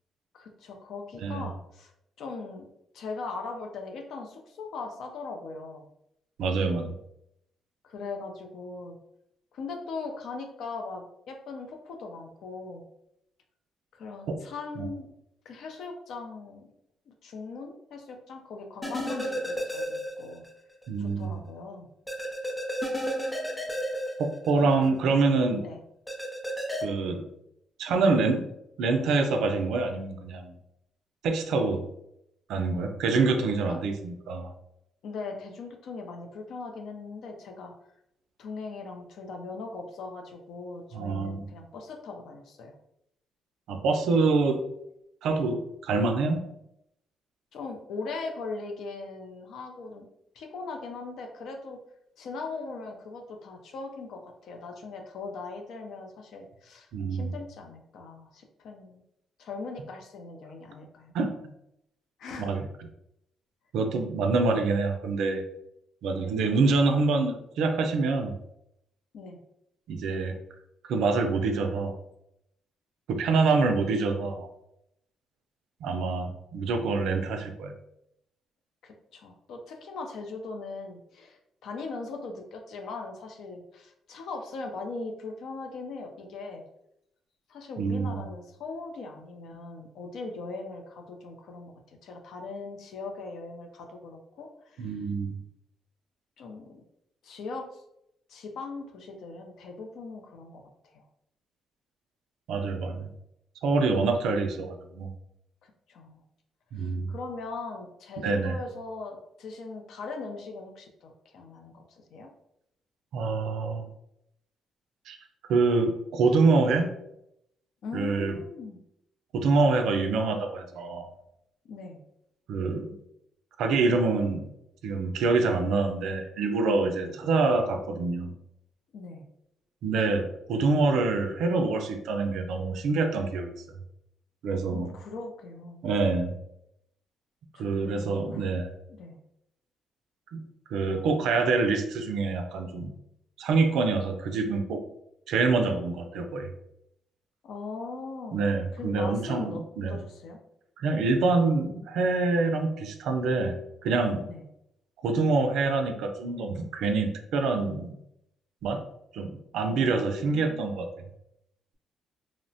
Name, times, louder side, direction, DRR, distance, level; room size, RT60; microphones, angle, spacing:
voice 1, 0.3-1.9 2.2-2.7 2.9-5.9 7.8-9.0 9.5-12.8 13.9-15.1 15.4-16.7 17.1-20.4 21.0-21.9 24.6-25.1 25.6-25.8 35.0-37.7 38.4-42.7 47.5-50.1 50.3-51.8 52.2-59.0 59.4-61.1 62.2-62.5 66.2-66.4 69.1-69.4 73.6-73.8 78.8-86.6 87.5-95.0 96.4-96.8 97.2-97.8 98.3-101.0 105.6-106.2 106.7-112.3 117.8-118.8 121.7-122.0 127.0-127.1 128.9-129.2 134.7-136.1 137.5-138.5 138.9-139.2 140.9-141.5 147.4-148.4 148.7-149.6 149.9-150.4 154.2-154.4 159.7-160.7, left 3 dB, 75° left, 3 dB, 0.5 m, -40 dB
voice 2, 6.4-6.9 14.3-14.4 14.8-14.9 20.9-21.4 24.2-25.7 26.8-27.2 27.8-28.5 28.8-30.5 31.2-31.8 32.5-34.5 40.9-41.5 43.7-44.7 45.2-46.4 56.9-57.3 61.1-61.3 62.4-62.7 63.7-65.4 66.0-68.4 69.9-70.4 70.8-71.9 73.1-74.5 75.8-77.7 87.8-88.2 94.8-95.4 102.5-103.1 103.6-105.1 106.7-107.1 108.2-108.6 113.1-113.9 115.1-115.2 115.5-116.9 117.9-118.4 119.3-121.1 122.5-122.9 123.6-124.5 124.8-128.3 129.8-133.5 134.4-134.9 135.8-136.4 137.6-138.7 140.3-140.4 140.7-142.9 143.4-144.8 145.3-146.5 148.3-150.0 150.8-154.3 155.0-158.0 158.6-158.8 159.1-160.9, right 3 dB, 80° right, 6 dB, 0.3 m, -26 dB
sound 1, 18.8-20.5 20.8-20.9 22.1-24.9 26.1-26.8, equal, 10° left, 0.6 m, -32 dB
2.8 x 2.1 x 2.6 m, 0.80 s
cardioid pair, 90°, 0 cm